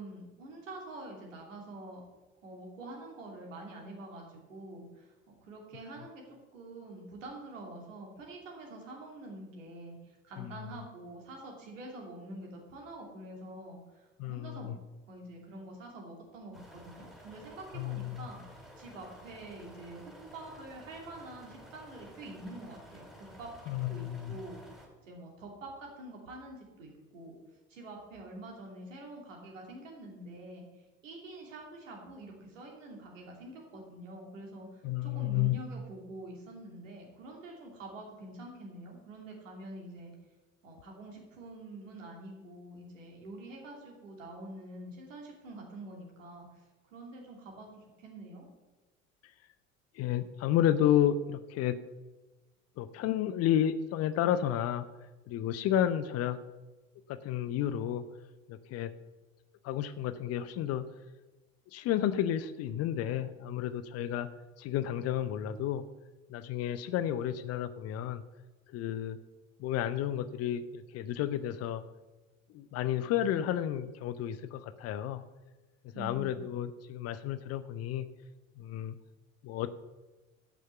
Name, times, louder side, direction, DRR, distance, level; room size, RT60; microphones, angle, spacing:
voice 1, 0.0-2.0 2.4-14.7 15.1-23.5 23.9-27.3 27.7-30.7 31.0-40.1 40.6-46.7 46.9-48.5 75.9-76.4, right 2 dB, 70° right, 0 dB, 2.9 m, -46 dB
voice 2, 14.2-14.8 17.7-18.3 23.7-24.4 34.8-35.6 49.9-51.8 52.8-54.9 55.3-56.4 57.1-58.0 58.5-58.9 59.6-60.8 61.7-64.3 64.6-65.8 66.3-68.2 68.7-69.2 69.6-71.8 72.5-75.2 76.0-78.1 78.6-79.0 79.4-79.7, left 11 dB, 40° left, 14 dB, 0.7 m, -31 dB
Truck engine running front, 16.5-24.9, equal, ahead, 3.7 m, -53 dB
12.0 x 6.5 x 6.8 m, 1.2 s
figure-of-eight pair, 65°, 40 cm